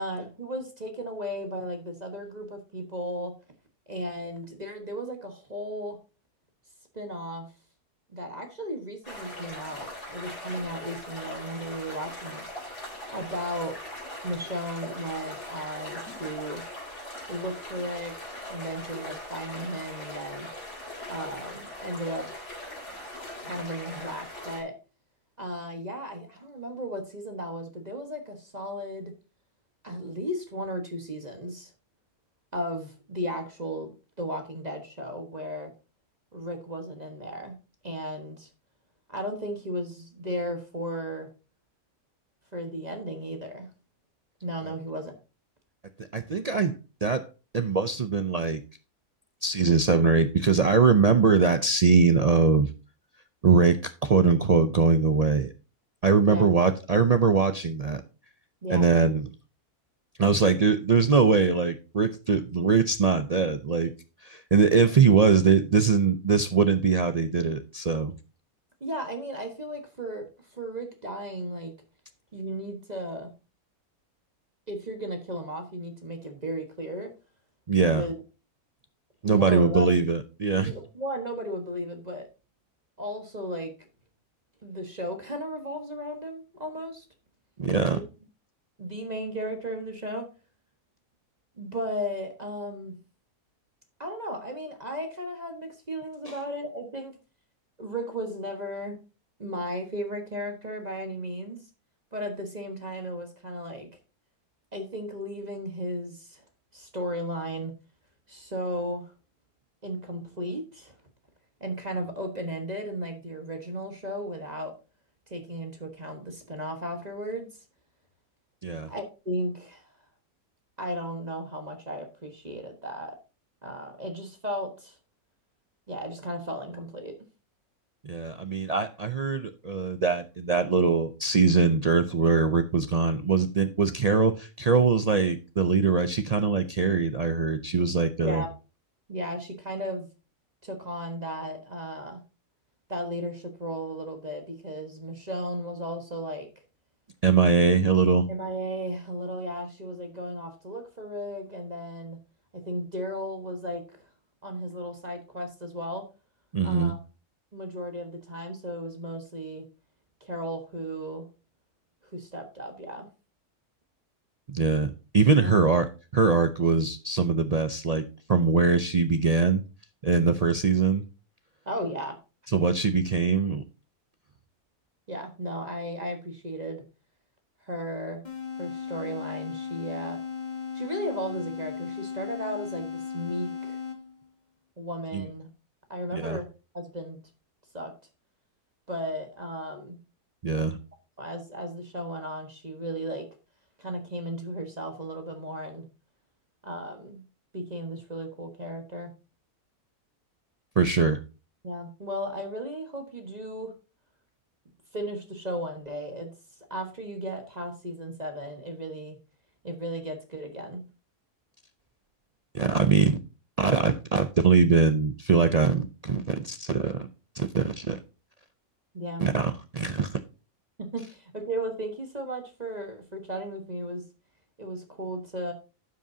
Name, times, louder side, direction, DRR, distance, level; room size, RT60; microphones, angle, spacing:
voice 1, 0.0-3.3 3.9-6.0 6.9-7.5 8.1-12.4 13.1-13.7 14.2-16.6 17.3-20.5 21.1-22.3 23.4-24.7 25.4-29.1 29.8-31.7 32.5-35.7 36.3-37.6 37.8-38.5 39.1-41.3 42.5-43.7 44.4-45.1 56.2-56.5 58.6-58.9 68.8-70.2 70.5-71.7 72.3-73.3 74.7-77.1 77.7-78.1 79.2-79.9 80.6-82.3 83.0-83.7 84.6-87.0 87.9-88.0 88.8-90.3 91.6-93.0 94.0-97.2 97.8-99.0 99.4-101.6 102.1-103.9 104.7-106.4 106.7-107.7 108.3-109.1 109.8-110.9 111.6-114.7 115.3-117.6 118.9-119.9 120.8-123.2 123.6-125.0 125.9-127.1 138.2-138.5 139.1-140.1 140.6-142.2 142.9-146.5 148.3-152.2 152.7-154.0 154.4-156.0 156.6-157.0 157.5-159.6 160.2-161.3 162.1-163.1 165.3-165.5 171.7-172.2 175.1-176.8 177.6-178.2 178.6-180.2 180.7-183.8 184.8-185.5 185.9-186.4 186.7-187.2 187.7-187.9 188.9-190.0 191.2-193.3 193.8-195.8 196.6-197.2 197.5-199.1 201.6-203.7 204.9-206.3 206.7-209.2 209.6-210.8 218.9-219.2 220.8-224.0 224.6-225.5, equal, 30° right, 5 dB, 1.4 m, -35 dB
sound 1, 9.0-24.6, left 1 dB, 45° left, 4.5 m, -40 dB
voice 2, 46.1-46.7 47.0-47.3 47.5-48.6 49.4-52.7 53.4-55.5 56.0-58.0 58.7-59.3 60.2-63.9 64.2-68.1 77.7-78.0 79.2-80.7 87.6-88.0 118.6-118.9 128.0-138.4 147.2-148.3 156.5-156.9 164.5-165.9 166.1-168.0 168.3-169.6 170.0-171.0 172.5-173.6 185.1-185.2 186.1-186.4 190.4-190.8 200.8-201.2 212.5-213.2 213.6-217.0 217.3-218.0 219.2-220.2, right 5 dB, 75° right, 8 dB, 0.3 m, -22 dB
sound 2, 178.2-184.3, left 6 dB, 30° left, 2.1 m, -36 dB
12.5 x 7.6 x 2.7 m, 0.30 s
omnidirectional pair, 1.6 m